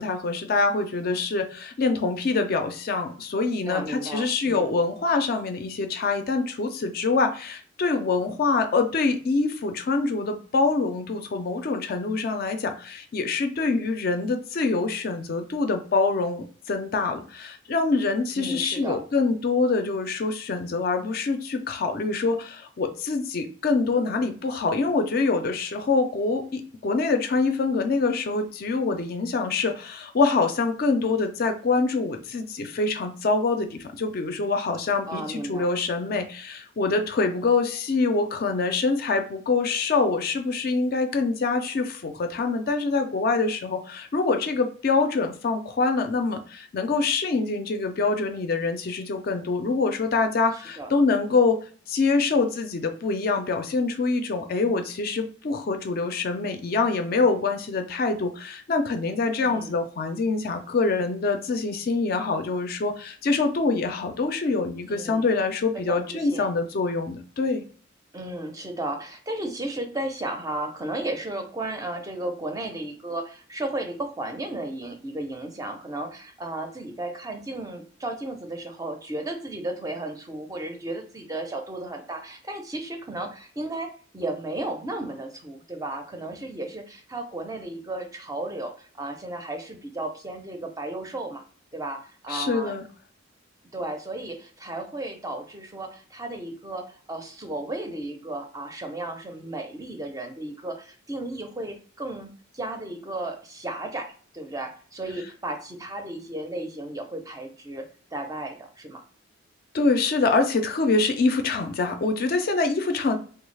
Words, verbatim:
太合适，大家会觉得是恋童癖的表象。所以呢，哦，它其实明白，是有嗯。文化上面的一些差异，但除此之外，对文化呃，对衣服穿着的包容度，从某种程度上来讲，也是对于人的自由选择度的包容增大了。让人其实嗯，是是有的。更多的就是说选择，而不是去考虑说我自己更多哪里不好。因为我觉得有的时候国一国内的穿衣风格，那个时候给予我的影响是，我好像更多地在关注我自己非常糟糕的地方。就比如说我好像比啊，起主流明白。审美，我的腿不够细，我可能身材不够瘦，我是不是应该更加去符合他们。但是在国外的时候，如果这个标准放宽了，那么能够适应进这个标准里的人其实就更多。如果说大家是的。都能够接受自己的不一样，表现出一种，诶，我其实不和主流审美一样也没有关系的态度，那肯定在这样子嗯。的环境下，个人的自信心也好，就是说接受度也好，都是有一个相嗯，对来说比较会高一些。正向的作用的，对。嗯，是的。但是其实在想哈，可能也是关呃，这个国内的一个社会的一个环境的影一个影响。可能，呃，自己在看镜照镜子的时候，觉得自己的腿很粗，或者是觉得自己的小肚子很大，但是其实可能应该也没有那么地粗，对吧？可能是也是它国内的一个潮流，啊，现在还是比较偏这个白幼瘦嘛，对吧？啊，是的。对，所以才会导致说它的一个，呃，所谓的一个，啊，什么样是美丽的人的一个定义会更加地一个狭窄，对不对？所以把其他的一些类型也会排之在外的，是吗？对，是的，而且特别是衣服厂家，我觉得现在衣服厂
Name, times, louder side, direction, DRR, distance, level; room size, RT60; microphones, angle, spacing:
voice 1, 0.0-51.6 51.9-67.6 92.3-92.9 109.7-113.2, left 3 dB, 50° left, 7 dB, 0.4 m, -25 dB
voice 2, 3.6-4.7 18.3-19.0 35.1-35.7 50.5-50.9 59.4-59.8 64.9-65.3 65.7-66.5 68.1-91.4 91.7-92.8 93.7-109.0, right 2 dB, 15° right, 4 dB, 0.5 m, -34 dB
3.4 x 2.3 x 3.2 m, 0.42 s
head